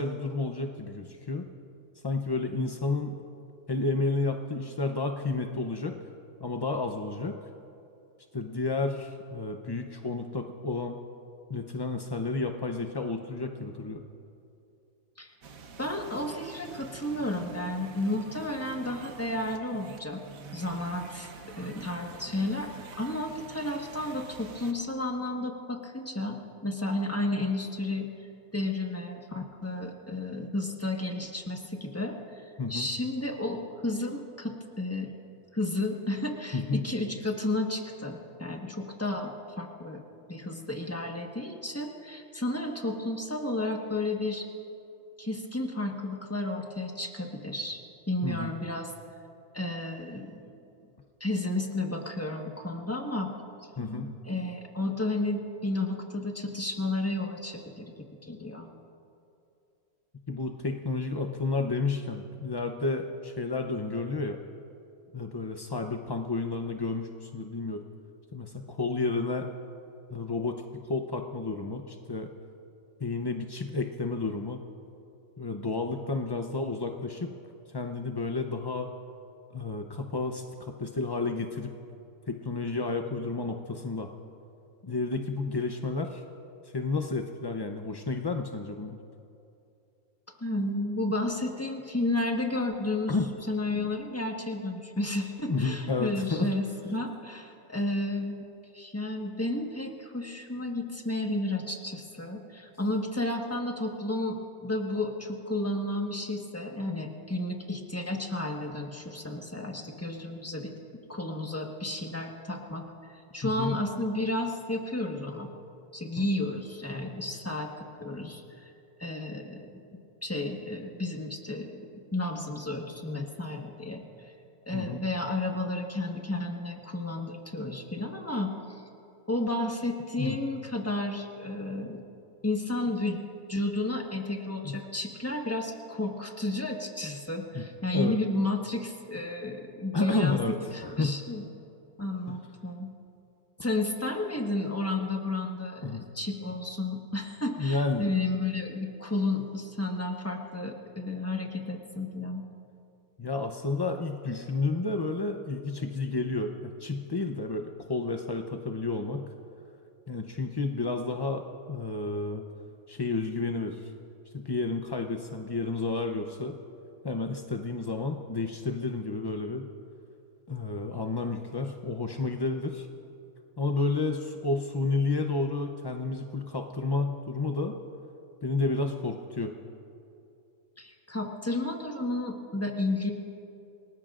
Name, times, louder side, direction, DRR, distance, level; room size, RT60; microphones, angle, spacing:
voice 1, 0.0-1.5 2.0-3.2 3.7-5.9 6.4-7.4 8.3-11.0 11.5-14.0 32.6-32.9 36.5-36.8 48.2-48.5 53.8-54.1 60.3-64.4 65.1-67.8 68.3-69.5 70.1-70.6 70.9-72.3 73.0-74.6 75.4-77.3 77.7-78.9 79.5-81.7 82.3-84.1 84.8-86.2 86.6-89.0 93.1-93.3 95.5-96.5 113.4-113.8 116.2-116.3 124.7-125.0 130.2-130.4 134.6-134.8 137.5-137.7 137.9-138.1 139.9-141.2 142.3-142.4 145.8-146.0 147.6-148.0 153.2-159.3 160.1-162.4 162.9-163.9 164.3-166.6 167.0-169.7 170.5-172.9 173.6-177.8 178.4-179.5, left 3 dB, 35° left, 4 dB, 0.3 m, -31 dB
sound 1, 15.4-24.7, right 5 dB, 75° right, 1.4 m, -47 dB
voice 2, 15.8-20.2 20.5-21.3 21.6-22.7 23.0-26.4 26.6-28.1 28.5-35.1 35.5-40.0 40.3-44.5 45.2-47.8 48.1-48.9 49.5-50.6 51.2-53.3 53.8-57.9 58.3-58.7 90.4-93.1 93.5-98.3 98.7-110.7 111.1-112.8 113.1-115.5 115.9-117.7 118.0-118.7 119.0-119.7 120.2-121.8 122.1-124.0 124.7-128.8 129.3-132.0 132.4-133.2 133.5-140.4 140.7-141.5 142.0-142.9 143.6-152.4 180.8-183.1, left 2 dB, 10° left, 2 dB, 1.3 m, -32 dB
28.0 x 19.5 x 2.5 m, 2.6 s
omnidirectional pair, 1.5 m